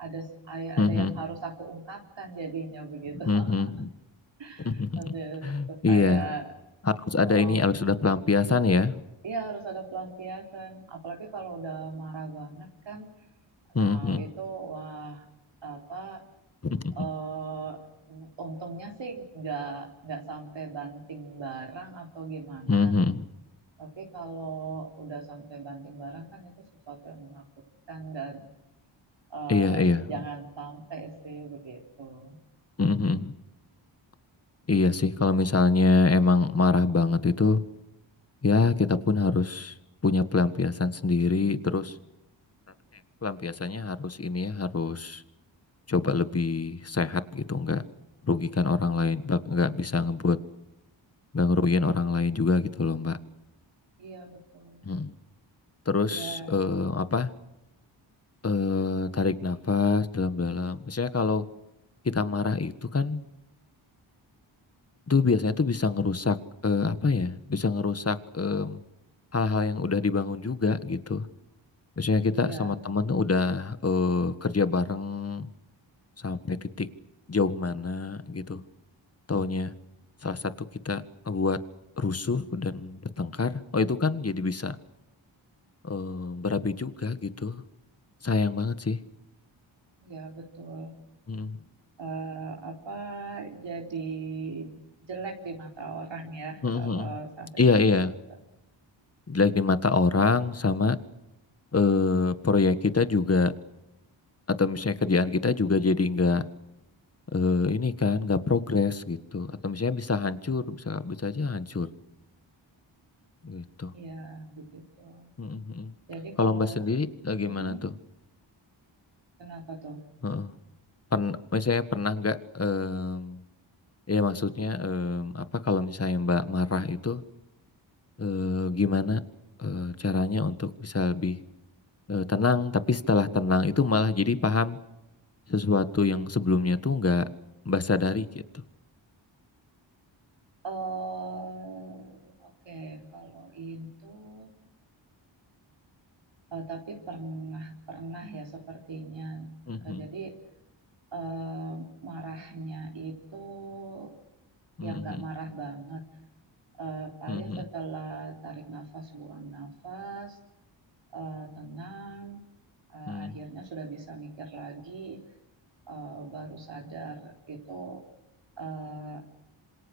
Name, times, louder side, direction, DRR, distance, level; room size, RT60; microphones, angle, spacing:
voice 1, 0.0-3.7 4.4-6.5 7.3-7.6 9.2-13.1 13.7-15.2 15.6-16.2 17.0-17.8 18.1-22.9 23.8-26.5 26.9-27.4 27.9-28.5 29.3-32.4 54.0-54.9 56.1-56.8 72.3-72.8 90.0-90.9 92.0-97.6 98.0-98.1 113.9-115.3 116.1-116.9 117.4-117.8 119.4-120.0 140.6-144.5 146.5-149.5 149.8-150.3 151.1-154.1 154.8-156.0 156.8-160.4 161.1-162.4 162.9-165.2 165.9-168.0 168.6-169.2, right 4 dB, 65° right, 1 dB, 4.1 m, -38 dB
voice 2, 0.8-1.1 3.3-3.9 4.6-5.0 5.4-6.2 6.8-9.0 13.7-14.2 16.6-16.9 22.7-23.2 29.5-30.0 32.8-33.3 34.7-37.6 38.4-39.7 40.0-42.0 43.2-45.2 45.9-47.8 48.2-50.4 51.3-53.2 54.8-55.1 55.8-57.3 58.4-61.4 62.0-63.2 65.1-66.4 66.6-68.8 69.3-71.3 72.0-75.5 76.2-76.9 77.3-78.6 79.3-79.7 80.2-81.6 82.0-84.8 85.8-87.6 88.2-89.0 91.3-91.6 96.6-97.1 97.6-98.1 99.3-101.0 101.7-103.5 104.5-106.5 107.3-111.9 113.4-113.9 115.4-115.9 116.4-117.9 120.2-120.5 121.1-123.4 124.1-127.2 128.2-129.2 129.6-131.4 132.1-134.8 135.5-137.2 137.6-138.6 149.7-150.0 154.8-155.2 157.3-157.6 163.1-163.4, left 4 dB, 30° left, 13 dB, 1.6 m, -26 dB
27.0 x 27.0 x 6.6 m, 0.91 s
wide cardioid pair, 115°, 47 cm